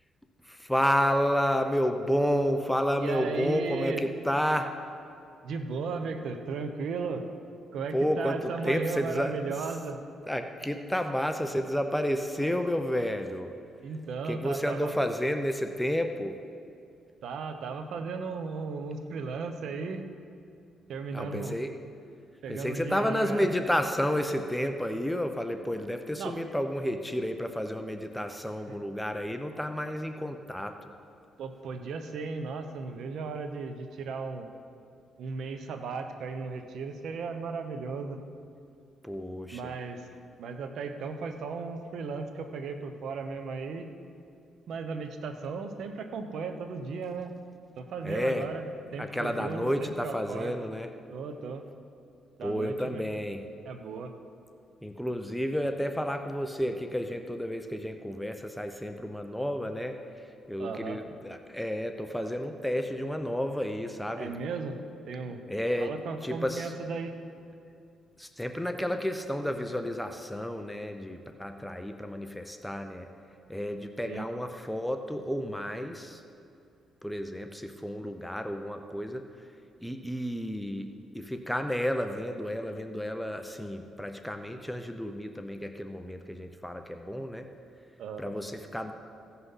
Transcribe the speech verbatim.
Fala, meu bom, fala, E meu bom, como é que aí? tá? De boa, Victor? Tranquilo? Como é que Pô, tá quanto essa tempo manhã você desa... maravilhosa? Aqui tá massa, você desapareceu, meu velho. O que Então, que tá, você andou tava, fazendo nesse tempo? tá, tava fazendo um- um- uns freelance aí, Ah, eu terminamos, pensei, pensei que chegamos você de tava nas manhã. meditação esse tempo aí. Eu falei, pô, ele deve ter sumido para Não, algum retiro aí para fazer uma meditação em algum lugar aí, não tá mais em contato. pô, podia ser, hein? Nossa, não vejo a hora de, de tirar um, um mês sabático aí no retiro, seria maravilhoso. Poxa. Mas, mas até então foi só uns freelance que eu peguei por fora mesmo aí. Mas a meditação sempre acompanha todo dia, né? Tô fazendo agora, É, sempre que aquela eu da durmo, noite sempre tá que eu fazendo, acordo. né? Tô, tô. Da Pô, eu noite também. é boa. Inclusive, eu ia até falar com você aqui que a gente, toda vez que a gente conversa, sai sempre uma nova, né? Eu queria. Aham. É, tô fazendo um teste de uma nova aí, É sabe? mesmo? Tem um... Fala É, com- tipo, como que é essa daí? sempre naquela questão da visualização, né? De pra atrair, para manifestar, né? É, de pegar Sim. uma foto ou mais, por exemplo, se for um lugar ou alguma coisa, e, e, e ficar nela, vendo ela, vendo ela assim, praticamente antes de dormir também, que é aquele momento que a gente fala que é bom, né? Para Aham. você ficar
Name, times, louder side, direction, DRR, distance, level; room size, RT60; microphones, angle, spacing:
voice 1, 0.4-4.7 7.9-9.5 10.3-13.6 14.2-16.4 21.1-21.7 22.5-30.9 39.0-39.8 48.0-48.5 49.0-50.9 52.4-53.5 54.8-64.3 65.5-65.9 66.2-66.7 68.2-73.1 73.5-76.2 77.0-79.5 79.8-87.5 88.2-88.9, equal, 5° left, 6 dB, 0.6 m, -31 dB
voice 2, 3.0-4.0 5.4-7.3 7.7-10.0 13.8-14.9 17.2-20.1 20.9-21.6 22.4-23.5 26.2-26.4 31.4-34.5 35.2-38.2 39.5-40.1 40.4-43.9 44.7-47.3 47.8-48.6 48.9-50.5 51.1-51.6 52.4-53.0 53.7-54.1 60.6-61.0 64.2-64.8 65.1-65.4 65.8-67.1 74.1-74.2 88.0-88.3, right 4 dB, 70° right, 7 dB, 0.8 m, -36 dB
15.5 x 5.8 x 5.6 m, 2.5 s
cardioid pair, 90°, 0 cm